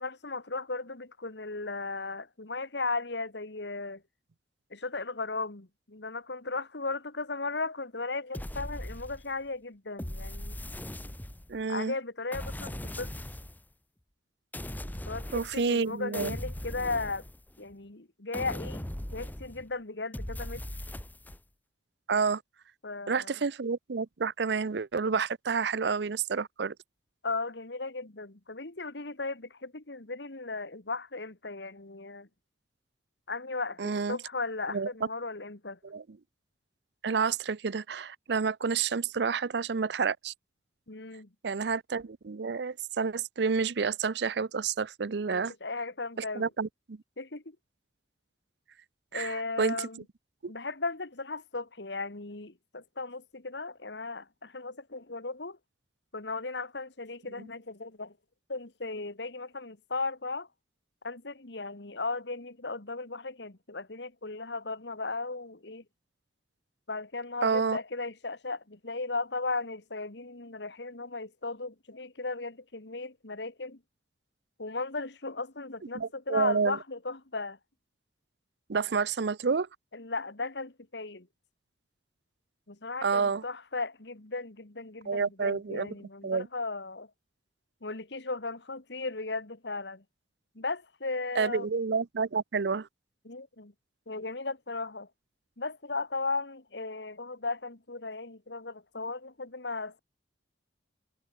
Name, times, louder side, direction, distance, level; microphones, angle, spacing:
voice 1, 0.0-4.0 4.7-10.6 11.7-13.1 15.1-17.2 17.6-18.8 19.1-20.6 22.8-23.3 27.2-32.3 33.3-35.8 40.9-41.3 45.2-46.5 47.2-47.6 49.1-50.0 50.5-55.6 56.1-58.1 58.5-60.5 61.0-65.8 66.9-73.8 74.6-77.6 79.9-81.3 82.7-87.1 87.8-90.0 90.6-91.7 93.2-93.7 94.1-95.1 95.6-100.0, left 3 dB, 65° left, 1.9 m, -36 dB
Fire Magic Impact, 8.3-9.5 10.0-11.6 12.3-13.6 14.5-15.8 16.1-17.7 18.3-19.7 20.1-21.4, left 1 dB, 10° left, 0.9 m, -39 dB
voice 2, 11.5-11.9 15.3-16.4 22.1-22.4 23.1-26.7 33.8-34.2 34.7-34.9 35.8-36.0 37.0-40.3 41.4-45.5 46.2-47.0 49.1-49.9 50.4-50.5 57.4-57.5 67.4-67.8 75.9-76.8 78.7-79.7 83.0-83.4 85.1-85.9 86.2-86.5 91.4-92.9, right 5 dB, 65° right, 0.5 m, -29 dB
head